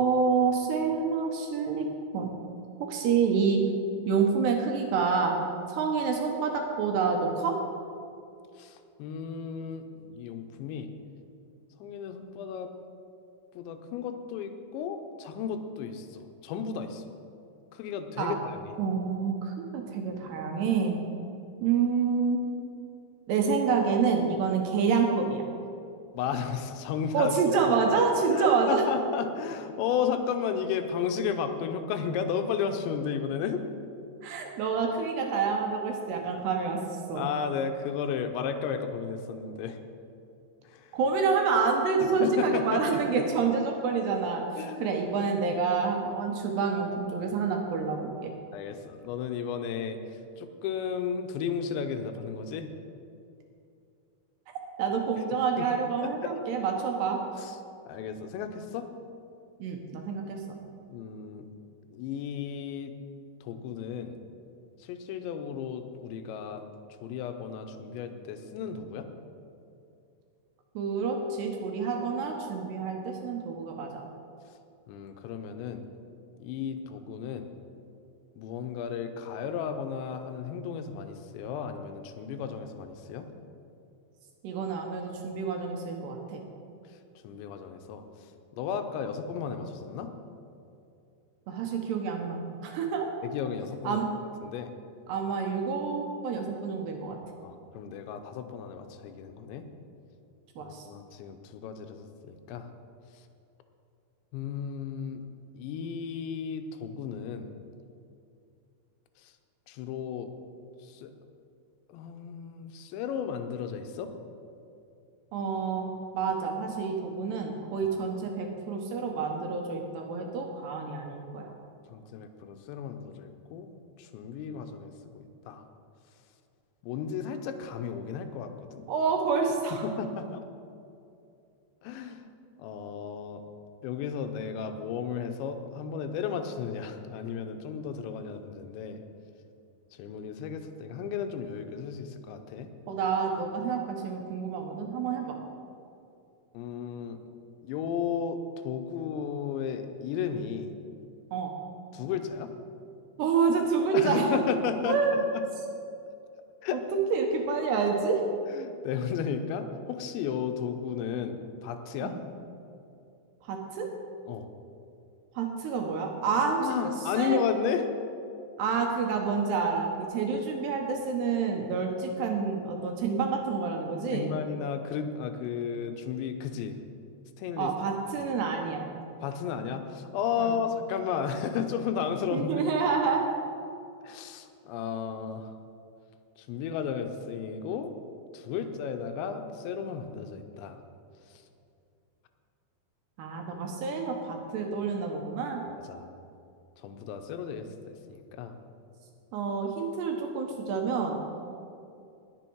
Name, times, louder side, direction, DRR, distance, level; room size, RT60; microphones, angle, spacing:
voice 1, 0.0-1.9 2.1-2.3 2.8-3.6 4.1-5.4 5.7-7.6 18.2-18.3 18.8-21.0 21.6-22.4 23.3-25.4 27.1-28.8 34.2-37.3 40.9-44.4 44.8-48.3 54.8-57.2 59.6-60.4 70.8-74.0 84.4-86.4 91.5-93.1 93.8-94.1 95.1-97.2 100.6-100.9 115.3-115.9 116.1-121.5 128.9-129.8 142.9-145.4 151.3-151.5 153.2-154.4 154.9-155.3 157.1-158.2 162.0-162.2 163.5-163.9 165.4-167.4 168.6-174.4 177.6-178.9 180.4-180.5 182.3-183.4 193.2-195.6 199.3-201.2, right 5 dB, 75° right, 2 dB, 2.8 m, -28 dB
voice 2, 8.6-10.9 11.8-12.7 13.6-17.1 17.7-18.7 26.1-27.6 28.3-33.7 37.2-39.8 40.6-40.9 42.0-43.0 44.6-45.0 48.5-52.7 55.6-55.7 56.0-56.4 57.4-57.6 57.8-58.9 60.9-61.5 61.9-62.9 63.4-64.2 64.8-66.6 67.0-69.1 74.9-75.9 76.4-77.5 78.4-83.3 87.2-90.1 93.2-94.0 94.4-94.7 97.4-99.7 100.6-102.7 104.3-105.2 105.5-107.5 109.2-109.3 109.7-110.3 110.8-111.1 111.9-114.1 117.8-117.9 121.9-123.7 124.0-125.7 126.8-128.9 129.7-130.4 131.8-132.3 132.6-133.4 133.8-139.0 140.0-142.7 146.5-147.2 147.6-150.7 151.9-152.5 153.9-155.4 156.6-156.8 158.5-162.1 164.3-164.5 166.6-167.9 174.1-176.8 177.4-177.7 179.2-182.5 184.0-185.5 186.4-187.9 188.3-190.8 191.3-191.4 195.7-196.1 196.8-198.6, left 7 dB, 80° left, 7 dB, 2.8 m, -34 dB
20.0 x 7.1 x 4.6 m, 2.5 s
omnidirectional pair, 5.5 m